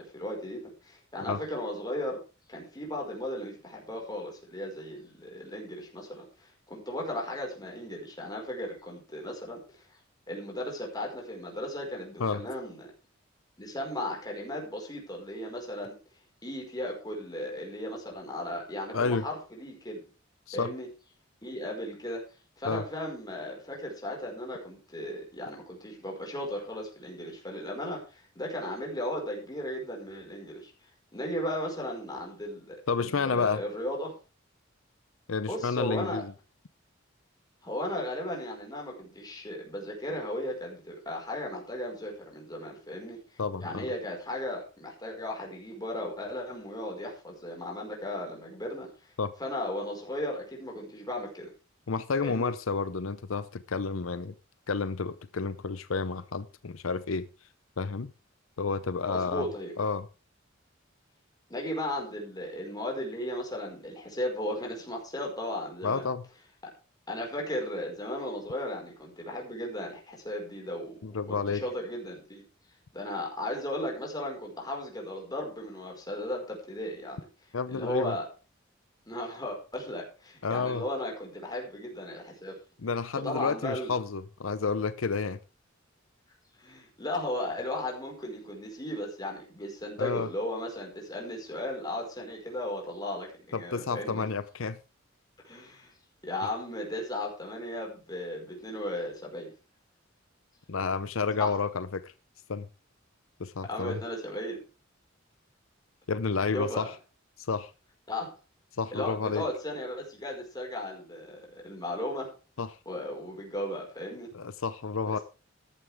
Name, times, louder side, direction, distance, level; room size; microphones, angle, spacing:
voice 1, 0.0-2.2 2.5-9.8 10.3-12.9 13.6-16.0 16.4-20.0 20.5-20.9 21.4-22.3 22.6-30.7 31.1-34.1 35.5-36.2 37.6-43.2 43.6-48.9 49.4-51.5 52.2-52.5 59.1-59.7 61.5-66.1 67.1-72.4 72.9-77.2 77.7-78.2 79.1-82.6 83.2-83.9 86.6-94.2 95.4-95.9 96.2-99.5 101.4-101.5 103.7-104.6 106.5-106.9 108.1-108.3 108.9-112.3 112.8-114.3, left 1 dB, 20° left, 5.1 m, -36 dB
voice 2, 18.9-19.2 20.5-20.7 22.6-22.8 32.9-33.6 35.3-36.3 43.4-43.9 49.2-49.3 51.9-54.3 54.7-57.3 57.8-58.1 58.6-59.5 59.8-60.1 65.8-66.2 71.0-71.6 77.5-78.2 80.4-80.8 82.8-85.4 90.0-90.3 93.5-94.8 100.7-102.1 102.5-102.7 103.4-104.0 106.1-106.9 107.5-107.7 108.8-109.4 112.6-112.7 114.3-115.2, left 4 dB, 90° left, 0.7 m, -30 dB
14.0 x 11.5 x 3.6 m
head